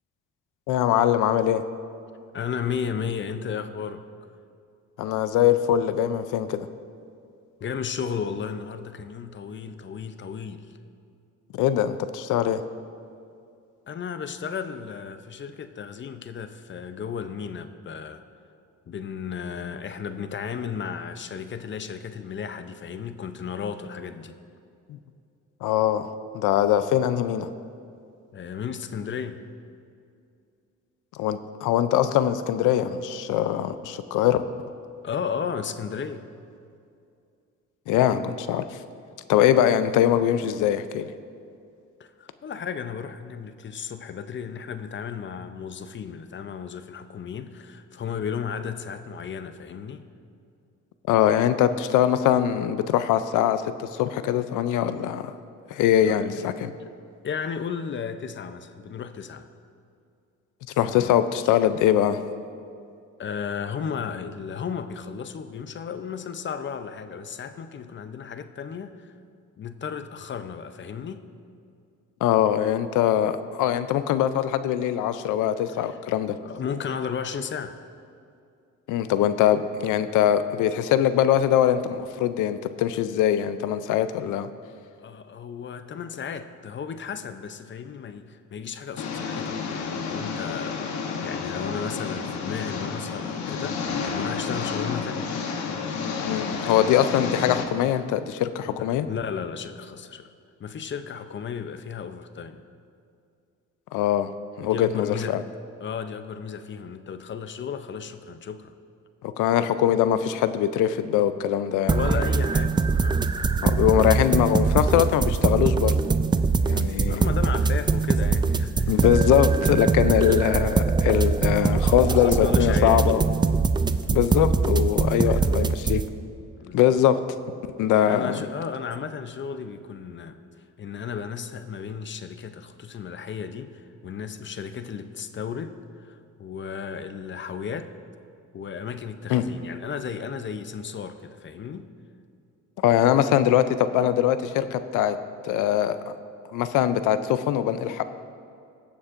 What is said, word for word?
ايه يا معلم عامل ايه؟ انا مية مية، انت ايه اخبارك؟ انا زي الفل، جاي من فين كده؟ جاي من الشغل والله. النهاردة كان يوم طويل طويل طويل. ايه ده، انت بتشتغل ايه؟ انا بشتغل آه، في شركة تخزين كده في جوه المينا ب- بن آه، احنا بنتعامل مع الشركات اللي هي شركات الملاحة دي، فاهمني، الكونتينرات والحاجات دي. اه، ده ده فين انهي مينا؟ آه، من اسكندرية. هو انت هو انت اصلا من اسكندرية، مش مش القاهرة؟ اه اه اسكندرية. يا كنتش عارف. طب ايه بقى، يعني انت يومك بيمشي ازاي؟ احكي لي. ولا حاجة، أنا بروح هناك بنبتدي الصبح بدري، لأن إحنا بنتعامل مع موظفين بنتعامل مع موظفين حكوميين، فهم بيبقى لهم عدد ساعات معينة، فاهمني. اه، يعني انت بتشتغل مثلا بتروح على الساعة ستة الصبح كده، ثمانية ولا ايه؟ يعني الساعة كام؟ يعني قول آه، تسعة مثلا، بنروح تسعة. بتروح تسعة وبتشتغل قد ايه بقى؟ آه، هما اللي هما بيخلصوا بيمشوا على قول مثلا الساعة أربعة ولا حاجة، بس ساعات ممكن يكون عندنا حاجات تانية نضطر اتأخرنا بقى، فاهمني. اه يعني انت اه يعني انت ممكن بقى تقعد لحد بالليل عشرة بقى، تسعة والكلام ده؟ ممكن أقعد أربعة وعشرين ساعة. امم طب وانت، يعني انت بيتحسب لك بقى الوقت ده، ولا انت المفروض يعني انت بتمشي ازاي؟ يعني تمن ساعات ولا؟ آه، هو تمن ساعات هو بيتحسب، بس فاهمني ما, ي... ما يجيش حاجة قصاد صحتك، يعني لو أنت، يعني لو أنا مثلا في دماغي إن أنا أسهر أو كده، طب ما أروح أشتغل شغلانة تانية. مم. هو دي اصلا دي حاجة حكومية؟ انت دي شركة لا حكومية؟ لا لا لا، شركة خاصة، شركة. مفيش شركة حكومية بيبقى فيها أوفر تايم. اه، دي وجهة أكبر نظر ميزة في... فعلا. اه دي أكبر ميزة فيهم، إن أنت بتخلص شغلك خلاص، شكرا شكرا. وكمان الحكومي ده ما فيش حد بيترفد بقى والكلام ده ولا يعني. أي حاجة. هو بيبقوا مريحين دماغهم، وفي نفس الوقت ما بيشتغلوش برضه اه، يعني. ما ده مع فاح وكده يعني. بالظبط، لكن ال الخاص ده بيبقى مصلش الدنيا صعبة. عيش. بالظبط، وأي وقت بقى يمشيك. بالظبط ده. انا ش... اه انا عامه شغلي بيكون ان انا بنسق ما بين الشركات الخطوط الملاحيه دي، والناس والشركات اللي بتستورد، والحاويات، واماكن التخزين. مم. يعني انا زي انا زي سمسار كده، فاهمني. اه يعني انا مثلا دلوقتي، طب انا دلوقتي شركة بتاعت آه، مثلا بتاعت سفن وبنقل حاجة.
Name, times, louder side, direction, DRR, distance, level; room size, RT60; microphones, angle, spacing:
voice 1, 0.7-1.6 5.0-6.7 11.5-12.6 25.6-26.1 26.3-27.5 31.2-34.4 37.9-38.6 39.3-41.1 51.1-55.3 55.7-56.7 60.8-62.2 72.2-76.4 78.9-84.5 96.2-99.1 103.9-104.3 104.6-105.4 109.2-112.0 113.6-115.9 116.6-117.2 118.9-123.2 124.1-126.0 126.7-127.2 127.8-128.4 139.3-139.4 142.8-145.2 145.4-146.0 146.5-148.0, left 11 dB, 90° left, 12 dB, 0.5 m, -22 dB
voice 2, 2.3-4.0 7.6-10.8 13.9-18.2 18.9-24.4 28.3-29.4 35.0-36.2 42.0-50.0 56.0-56.6 57.2-59.5 60.7-61.2 63.2-69.1 69.6-71.3 75.7-76.0 76.4-77.8 85.0-95.3 98.7-100.3 100.6-102.6 104.6-105.4 105.8-108.7 111.9-113.3 117.1-119.1 122.1-123.1 123.9-124.2 125.1-125.7 126.6-127.0 128.1-130.4 130.8-137.9 138.5-141.9, left 7 dB, 40° left, 10 dB, 0.6 m, -34 dB
Engine, 89.0-97.6, left 5 dB, 70° left, 1.1 m, -31 dB
sound 1, 111.9-126.0, right 4 dB, 15° right, 0.3 m, -22 dB
20.5 x 7.1 x 2.5 m, 2.4 s
cardioid pair, 90°, 30 cm